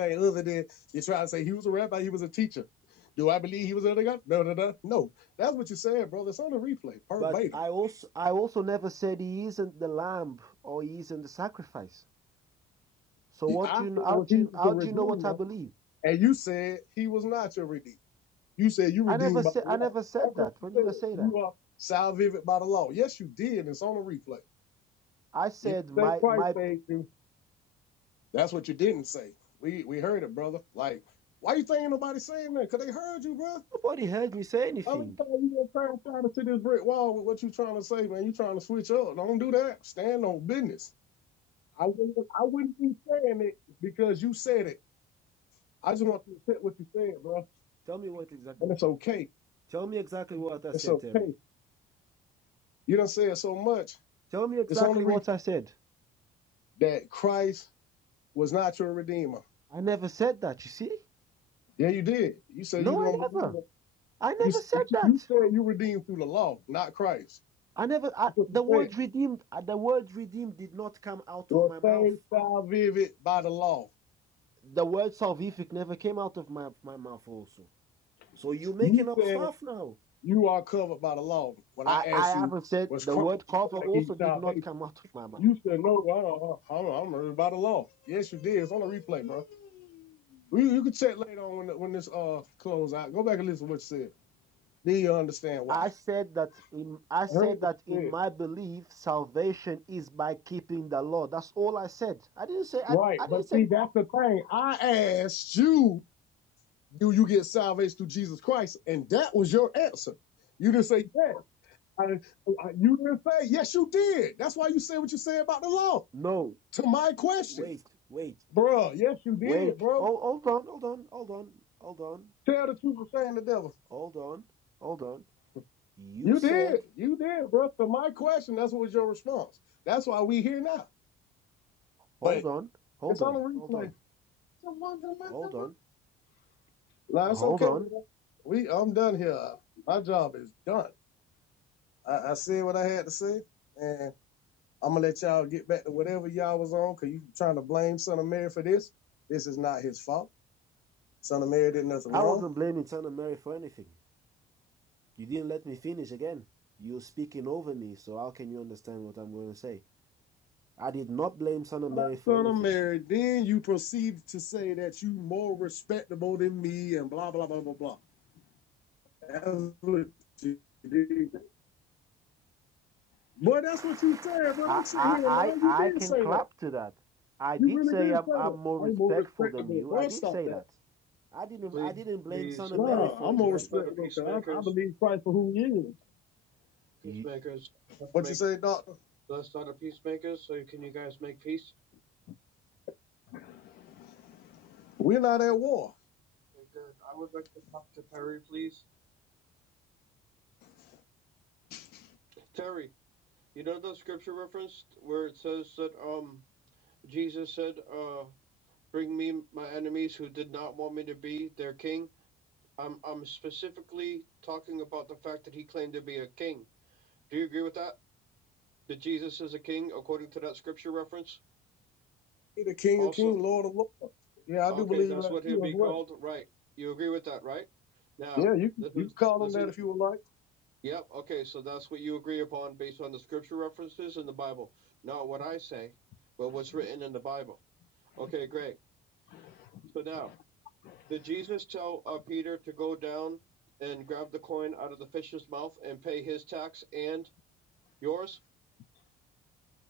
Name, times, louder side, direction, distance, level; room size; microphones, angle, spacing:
voice 1, 0.0-2.6 3.2-5.1 5.4-7.5 13.6-15.4 16.0-17.9 18.6-19.9 20.2-20.5 20.7-21.5 21.8-24.4 25.6-27.1 28.3-29.3 29.6-31.0 31.4-33.6 34.9-40.9 41.8-43.5 43.8-44.7 45.8-47.4 48.6-49.3 50.7-51.3 52.9-54.0 54.7-55.2 56.8-57.7 58.4-59.4 61.8-63.6 64.4-64.6 65.0-67.4 68.7-68.9 71.5-73.9 78.8-79.5 80.2-82.5 82.9-83.2 83.9-84.6 85.4-90.1 90.5-94.1 94.8-95.9 97.3-97.6 97.9-98.1 102.9-106.0 107.0-110.1 110.6-111.4 112.0-116.0 116.7-117.7 118.5-120.1 122.5-123.7 126.2-129.5 129.9-130.8 132.2-132.4 133.1-133.9 134.6-135.7 137.1-138.0 138.5-139.6 139.9-140.9 142.0-143.4 143.8-144.1 144.8-148.9 149.3-150.3 151.2-152.4 161.9-168.0 169.2-170.0 170.4-170.6 170.8-171.5 173.4-176.4 177.6-180.6 182.7-185.9 188.1-189.0 193.3-194.4 194.8-195.9 201.7-202.1 222.6-223.8 224.5-225.9 228.4-228.7 229.0-230.2 239.3-239.7 240.8-241.0, left 11 dB, 70° left, 0.4 m, -28 dB
voice 2, 7.2-12.0 13.4-15.7 19.1-21.3 25.3-26.5 33.7-35.1 47.9-48.7 49.7-51.2 54.3-55.7 59.7-61.0 62.8-63.5 64.2-65.1 67.8-72.1 74.6-77.5 78.4-79.9 81.9-85.4 95.7-103.6 116.1-116.6 117.5-117.8 118.1-118.3 119.4-119.7 120.0-121.5 121.8-122.3 123.9-124.4 124.8-125.2 126.0-126.7 132.2-132.7 133.0-133.3 133.6-133.9 135.3-135.7 137.2-137.9 152.1-153.7 155.2-156.4 156.8-159.8 160.8-162.5 173.8-176.9 177.4-180.6 181.3-183.5 187.0-187.3, right 5 dB, 20° right, 0.4 m, -32 dB
voice 3, 181.7-182.0 182.3-183.1 183.4-184.7 187.0-187.7 188.0-188.4 189.3-191.7 196.5-197.4 197.7-198.8 202.4-202.9 203.6-206.4 207.0-208.3 208.9-212.1 212.8-216.6 217.3-217.9 218.9-221.4 223.0-223.3 224.7-226.4 226.8-227.6 228.2-228.5 228.8-229.1 229.4-229.7 230.8-235.9 236.4-237.6 238.2-238.8 239.4-239.5 239.9-240.3 241.1-243.4 243.8-247.3 248.0-248.4, right 7 dB, 50° right, 0.7 m, -37 dB
6.2 x 2.2 x 2.4 m
cardioid pair, 110°, 17 cm